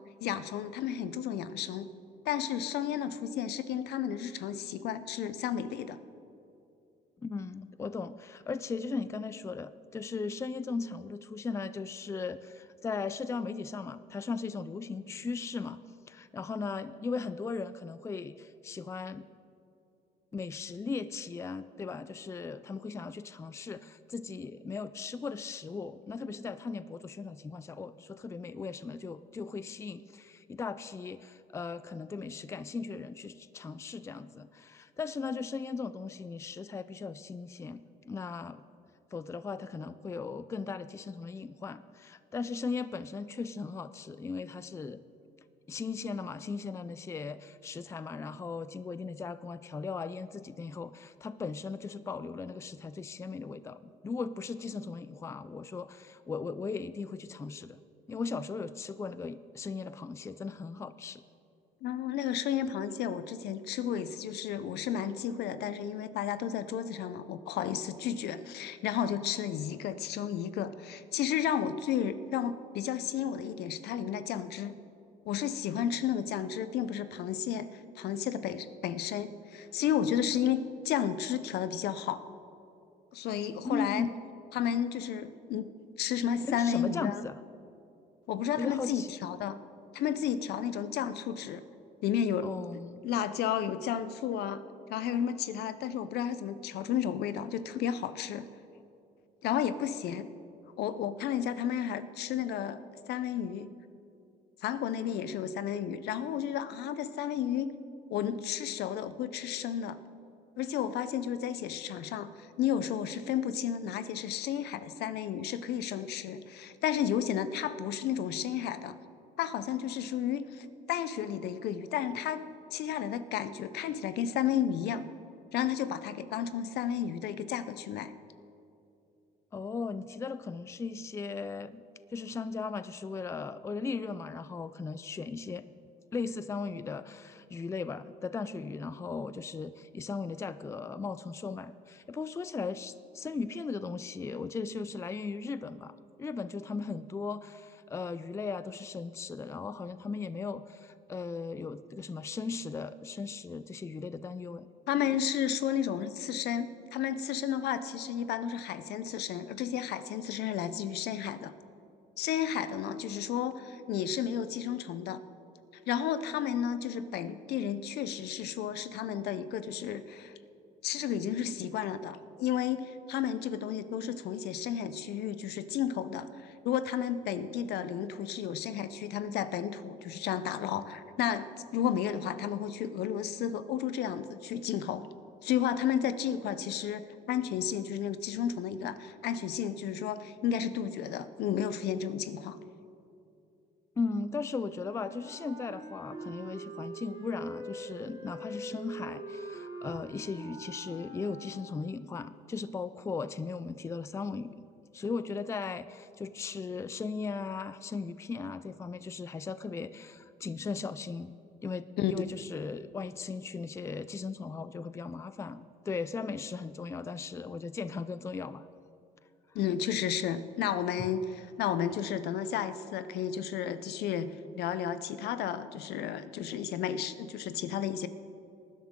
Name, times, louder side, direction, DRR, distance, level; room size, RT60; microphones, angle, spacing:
voice 1, 0.2-1.9 2.2-6.0 61.8-74.7 75.2-77.7 78.0-82.2 83.1-84.1 84.5-85.7 86.0-87.2 88.3-89.6 89.9-91.6 92.0-92.5 93.0-94.6 94.9-98.5 99.4-100.3 100.8-102.8 103.1-103.7 104.6-107.7 108.1-110.0 110.6-118.9 119.4-122.4 122.7-125.0 125.5-128.1 154.9-161.5 162.2-165.2 165.9-170.3 170.8-181.5 181.7-185.0 185.4-192.6 212.0-212.1 219.5-228.1, left 9 dB, 75° left, 13 dB, 0.6 m, -32 dB
voice 2, 7.2-15.8 16.1-19.3 20.3-38.6 39.1-45.0 45.7-57.8 58.1-61.2 83.6-84.1 86.5-87.4 88.6-89.1 92.4-93.0 129.5-131.8 132.1-135.7 136.1-154.7 194.0-204.6 204.9-211.4 211.6-218.6, left 4 dB, 15° left, 14 dB, 0.3 m, -37 dB
Wind instrument woodwind instrument, 194.8-202.1, right 2 dB, 25° right, 2.8 m, -44 dB
19.0 x 11.5 x 3.7 m, 2.7 s
cardioid pair, 110°, 17 cm